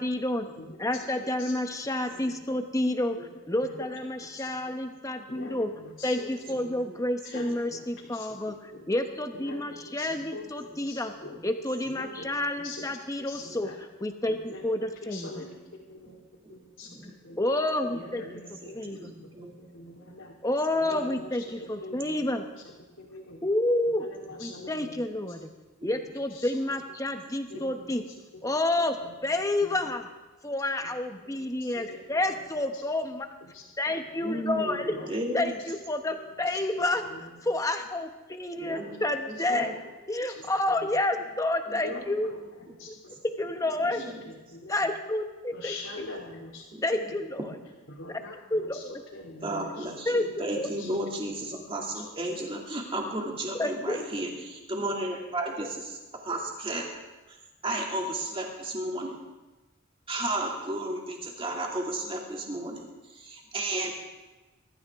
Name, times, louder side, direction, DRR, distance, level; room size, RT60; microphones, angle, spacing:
voice 1, 0.0-0.5 0.8-5.7 6.0-15.3 16.9-18.2 18.5-19.1 20.4-22.5 23.4-24.1 24.4-25.5 25.8-28.0 28.4-29.0 29.2-30.1 30.4-33.3 33.8-37.0 37.4-39.7 40.1-42.3 42.9-43.0 43.4-44.0 44.7-46.1 46.8-47.5 48.1-48.2 48.5-49.0 50.1-50.7 53.6-54.1, left 1 dB, 15° left, 6 dB, 1.0 m, -29 dB
voice 2, 5.3-6.6 7.2-7.8 8.1-8.4 8.7-8.8 9.3-11.4 11.9-12.3 12.6-12.8 13.3-13.7 14.3-14.6 15.1-16.2 16.5-16.9 17.2-17.4 17.9-19.1 19.4-20.3 20.8-21.3 21.6-22.2 23.0-23.4 23.9-24.9 26.3-26.6 27.5-28.0 29.0-29.1 29.6-29.7 30.8-30.9 31.2-32.5 32.7-32.8 33.4-34.0 34.9-35.1 35.6-35.7 36.0-37.2 39.5-39.7 40.3-40.4 40.8-40.9 41.8-42.3 42.8-42.9 43.9-44.0 44.5-44.8 45.5-46.6 47.9-48.8 49.1-49.8 50.1-50.3 50.8-50.9, left 2 dB, 75° left, -5 dB, 2.5 m, -44 dB
voice 3, 7.3-7.8 10.1-10.2 13.4-13.6 16.4-16.5 16.8-17.1 18.2-18.3 18.6-19.6 21.0-21.2 25.8-26.0 27.2-27.6 34.2-35.5 38.6-39.7 41.7-42.0 42.7-42.8 43.1-43.2 43.8-44.2 46.7-47.1 49.4-56.0 56.2-56.9 57.3-57.4 57.6-59.2 60.1-63.9, right 1 dB, 25° right, -1 dB, 2.4 m, -34 dB
22.5 x 13.0 x 3.6 m, 1.1 s
head